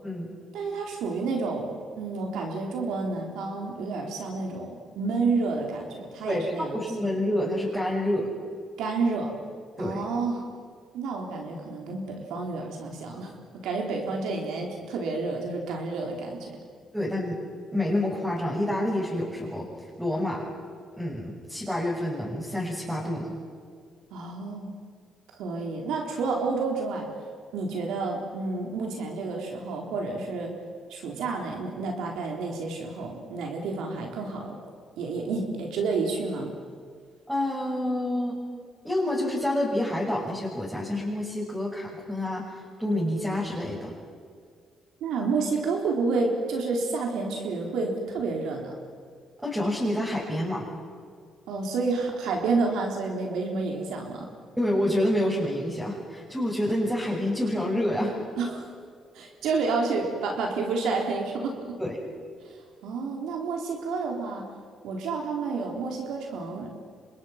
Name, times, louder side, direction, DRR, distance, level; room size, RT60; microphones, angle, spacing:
voice 1, 0.0-0.3 6.2-8.3 9.8-10.0 16.9-17.4 17.7-19.7 20.0-20.4 21.0-23.3 37.3-38.4 38.8-43.9 49.4-50.7 54.6-58.2 61.8-62.0, left 1 dB, 5° right, -5 dB, 6.7 m, -28 dB
voice 2, 0.5-6.8 8.8-9.3 9.8-10.4 10.9-13.3 13.6-16.6 24.1-24.7 25.4-27.1 27.5-30.5 30.9-34.6 35.0-36.6 45.0-48.7 51.5-54.3 58.4-58.7 59.1-61.8 62.4-64.5 64.8-66.7, right 4 dB, 85° right, 1 dB, 3.9 m, -30 dB
30.0 x 26.0 x 5.9 m, 2.1 s
cardioid pair, 90°, 0 cm